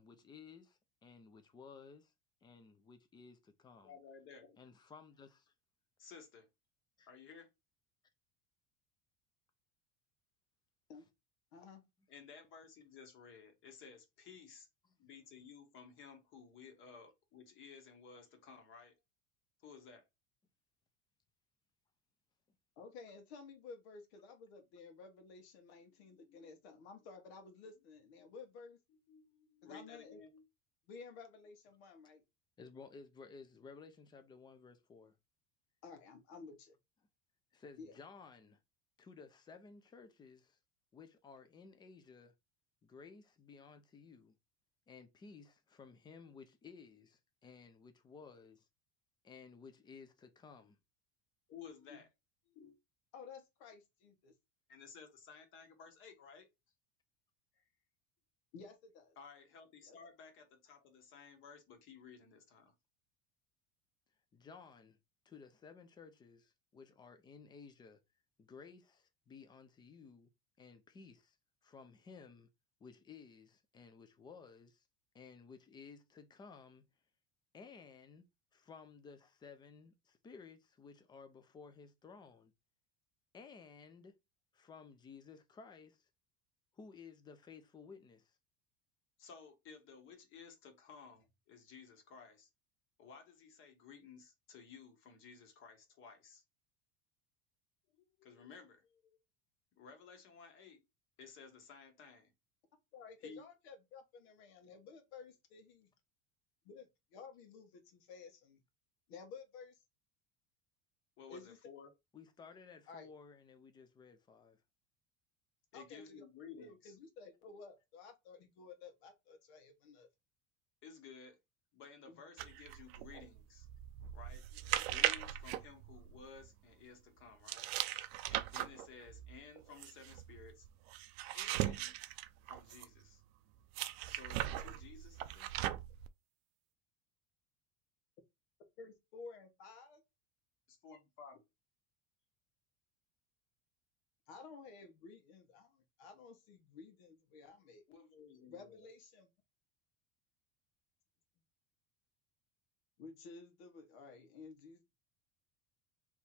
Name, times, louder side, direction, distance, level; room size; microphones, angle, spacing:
voice 1, 0.0-2.1 2.4-4.0 4.6-5.5 7.0-7.1 14.8-15.0 32.6-35.2 37.5-38.6 39.0-40.6 40.9-42.3 42.8-44.4 44.9-48.7 49.2-50.8 64.3-65.0 65.3-68.0 68.4-70.3 70.6-71.4 71.6-72.5 72.8-74.8 75.1-76.9 77.5-78.3 78.5-82.5 83.3-84.1 84.5-86.1 86.7-88.4 112.1-114.6, left 5 dB, 15° left, 0.5 m, -56 dB
voice 2, 3.8-4.6 6.0-6.5 7.1-7.5 12.1-14.7 15.0-19.0 19.6-20.0 26.0-26.6 28.2-28.3 29.1-30.4 51.5-52.1 52.5-52.8 54.7-56.5 57.5-57.6 59.2-62.7 89.2-92.5 93.0-96.4 97.9-99.0 99.8-100.8 101.2-102.3 103.2-103.5 111.2-111.9 115.7-116.9 120.8-121.4 121.7-123.7 124.1-127.7 128.3-130.7 131.3-132.0 132.5-133.2 134.1-135.5 140.7-141.4 147.9-148.9, left 6 dB, 40° left, 1.2 m, -56 dB
voice 3, 11.5-11.8 22.8-28.8 29.6-30.2 30.9-32.2 35.8-36.8 37.8-38.0 51.9-52.0 53.1-54.3 58.5-59.1 59.9-60.0 102.9-105.9 106.6-108.6 109.1-109.8 111.3-111.6 112.9-113.1 115.7-116.3 116.6-120.1 122.1-122.2 138.8-140.0 144.3-147.8 148.5-149.3 153.0-154.8, left 4 dB, 85° left, 1.5 m, -54 dB
sound 1, 122.4-126.5 127.5-133.0 133.7-136.1, right 13 dB, 90° right, 0.5 m, -39 dB
3.6 x 3.1 x 4.2 m
cardioid pair, 165°, 31 cm